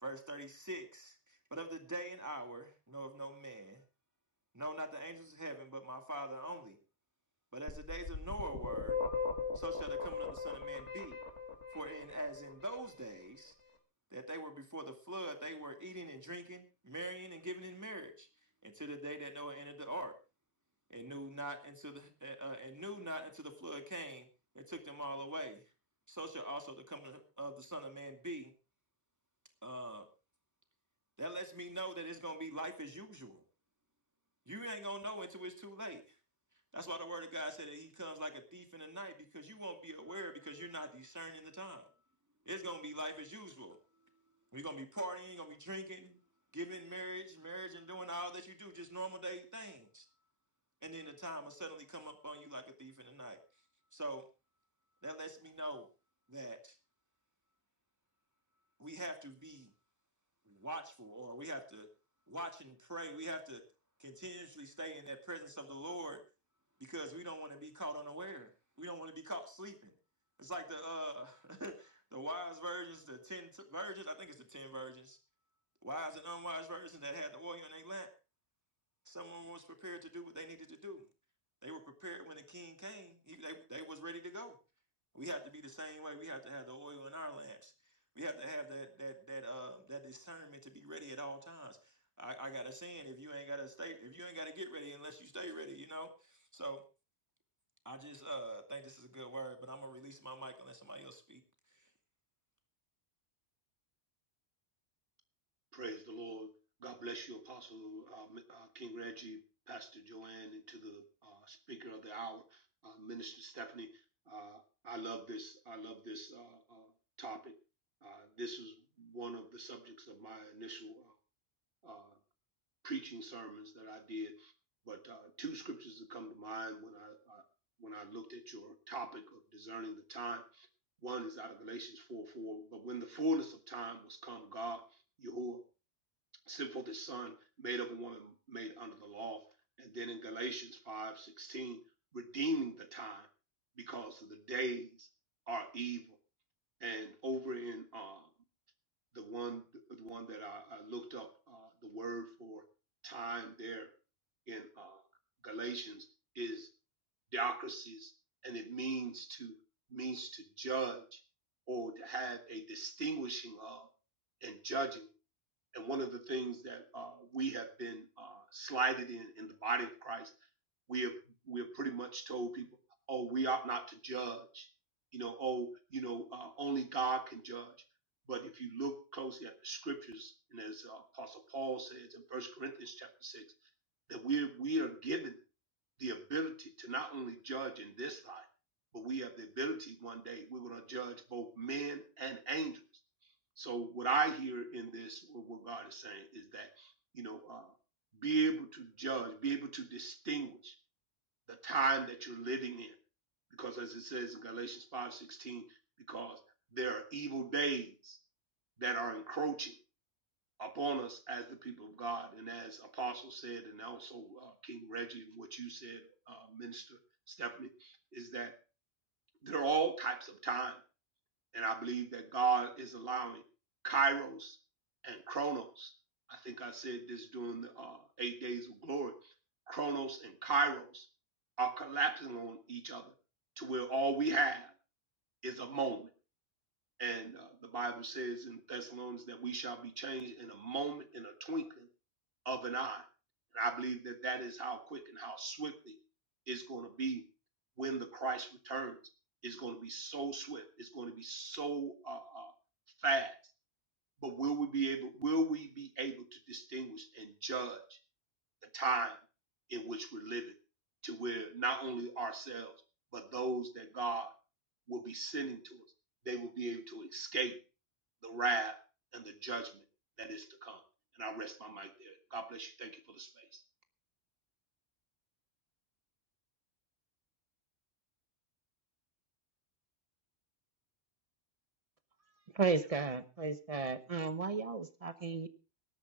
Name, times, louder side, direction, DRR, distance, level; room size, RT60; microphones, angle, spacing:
voice 1, 0.0-3.8 4.5-6.8 7.5-9.0 9.5-11.2 11.7-13.5 14.1-18.3 18.6-20.2 20.9-24.3 24.5-25.6 26.1-28.5 29.6-30.1 31.2-33.4 34.5-36.1 36.7-41.9 42.5-43.8 44.5-46.2 46.5-50.1 50.8-53.4 53.9-54.2 55.0-55.9 56.3-56.8 58.8-59.7 60.5-61.9 62.3-63.6 64.0-66.2 66.8-68.5 68.8-69.9 70.4-75.2 75.8-78.1 79.1-81.0 81.6-84.5 85.1-87.7 88.1-96.8 97.8-101.4, right 1 dB, 15° right, 5 dB, 2.4 m, -44 dB
sound 1, 7.7-12.5, left 5 dB, 90° left, 2.2 m, -38 dB
voice 2, 105.7-106.5 106.8-113.9 114.3-116.9 117.2-117.6 118.0-121.1 121.8-122.1 122.8-124.5 124.9-127.4 127.8-130.7 131.0-134.9 135.2-135.6 136.5-139.4 139.8-141.8 142.1-143.3 143.8-145.1 145.5-146.2 146.8-148.3 149.1-152.7 153.0-153.9 154.5-155.0 155.4-156.1 156.4-156.7 157.3-158.1 158.4-159.5 159.9-161.2 161.7-163.9 164.4-165.1 165.7-170.3 170.9-172.7 173.1-174.7 175.1-177.8 178.3-183.5 184.1-185.4 186.0-188.5 188.9-192.8 193.6-197.7 198.1-200.7 201.5-203.0 203.5-205.8 206.1-206.4 206.7-208.2 208.8-209.8 210.6-217.0 217.3-218.6 219.4-220.8 221.5-223.4 223.8-224.6 225.0-225.9 226.3-229.3 229.7-231.1 231.6-233.1 233.6-234.7 235.4-236.1 237.0-241.9 242.5-243.1 243.5-246.0 246.5-247.2 247.8-249.0 249.4-252.5 253.0-253.4 254.2-258.0 258.7-259.2 259.7-260.6 261.0-262.8 263.1-264.3 264.9-265.8 266.3-267.6 268.2-268.8 269.1-269.8 270.2-270.8 271.1-273.6, right 3 dB, 55° right, 8 dB, 2.0 m, -39 dB
voice 3, 282.5-285.5, right 4 dB, 35° right, 12 dB, 1.0 m, -34 dB
18.5 x 12.5 x 3.6 m, 0.31 s
omnidirectional pair, 1.2 m